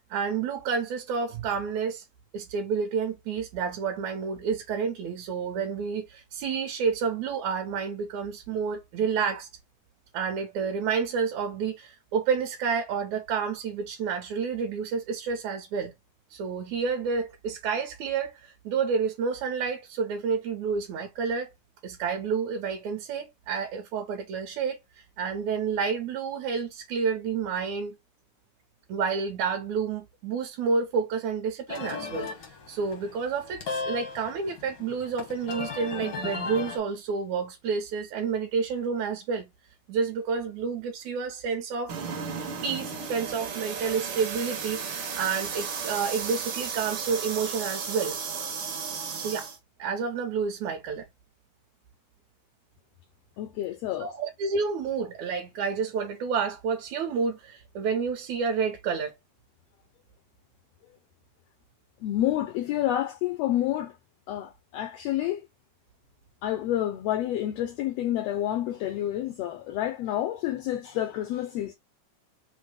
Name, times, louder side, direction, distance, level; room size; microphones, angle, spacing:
voice 1, 0.1-2.0 2.3-9.5 10.1-15.9 16.3-21.5 21.8-24.8 25.2-28.0 28.9-39.5 39.9-42.0 42.6-48.2 49.2-49.5 49.8-51.1 54.0-59.1, right 5 dB, 75° right, 2.2 m, -29 dB
sound 1, 31.7-36.8, left 4 dB, 65° left, 1.1 m, -36 dB
sound 2, 41.9-49.6, right 6 dB, 60° right, 1.5 m, -34 dB
voice 2, 53.4-54.1 62.0-63.9 64.3-65.4 66.4-71.7, left 12 dB, 80° left, 1.4 m, -29 dB
5.6 x 2.1 x 3.3 m
omnidirectional pair, 3.5 m